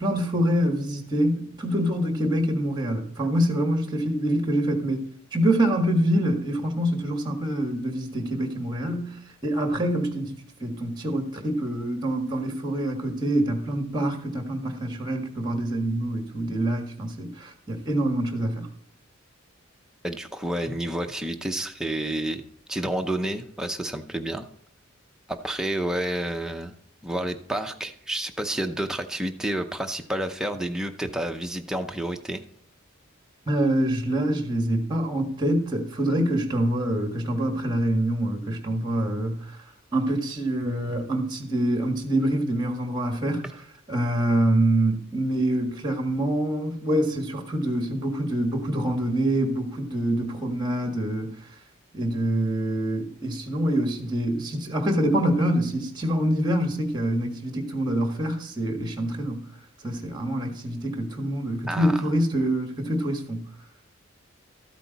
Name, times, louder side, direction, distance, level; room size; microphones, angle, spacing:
voice 1, 0.0-10.3 10.6-18.7 33.5-39.6 39.9-43.4 43.9-51.3 51.9-59.4 59.8-63.4, right 1 dB, 20° right, 1.6 m, -25 dB
voice 2, 20.0-22.4 22.7-24.4 25.3-26.7 27.0-32.4 61.7-61.9, right 1 dB, 5° right, 0.7 m, -29 dB
13.5 x 8.3 x 4.1 m
head